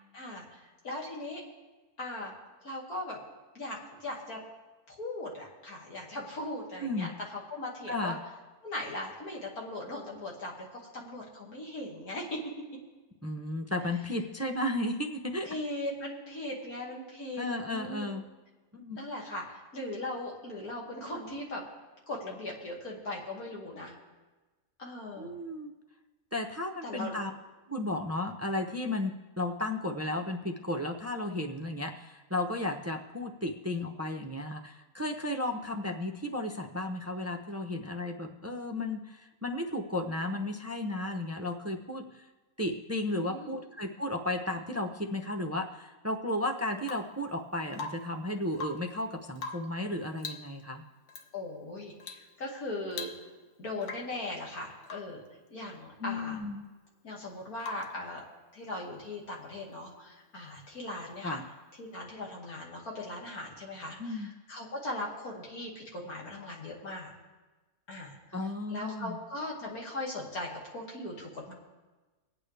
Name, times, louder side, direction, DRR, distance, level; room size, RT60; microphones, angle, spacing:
voice 1, 0.1-1.4 2.0-2.3 2.6-3.2 3.5-4.4 4.9-8.2 8.6-12.4 15.4-18.2 19.0-21.6 22.1-23.9 24.8-25.3 26.8-27.2 43.3-43.6 51.3-53.3 53.6-55.2 55.5-56.4 57.0-58.2 58.5-61.4 61.8-67.1 67.9-68.2 68.7-71.5, left 1 dB, 80° left, -2 dB, 2.7 m, -39 dB
voice 2, 6.8-7.1 7.9-8.2 13.2-15.5 17.4-18.2 18.7-19.0 25.2-25.7 26.3-27.3 27.7-42.3 42.6-50.8 56.0-56.6 61.2-61.4 64.0-64.3 68.3-69.2, left 1 dB, 20° right, 3 dB, 0.4 m, -34 dB
Rain / Water tap faucet / Drip, 46.8-47.2 47.7-48.2 48.5-49.0 49.4-49.8 50.2-50.5 51.1-51.3 52.0-52.3 52.6-52.7 52.9-53.5 53.8-54.2 54.8-55.2 57.6-58.0 59.9-60.0, left 4 dB, 55° left, 1.1 m, -42 dB
25.0 x 8.8 x 3.4 m, 1.2 s
omnidirectional pair, 1.6 m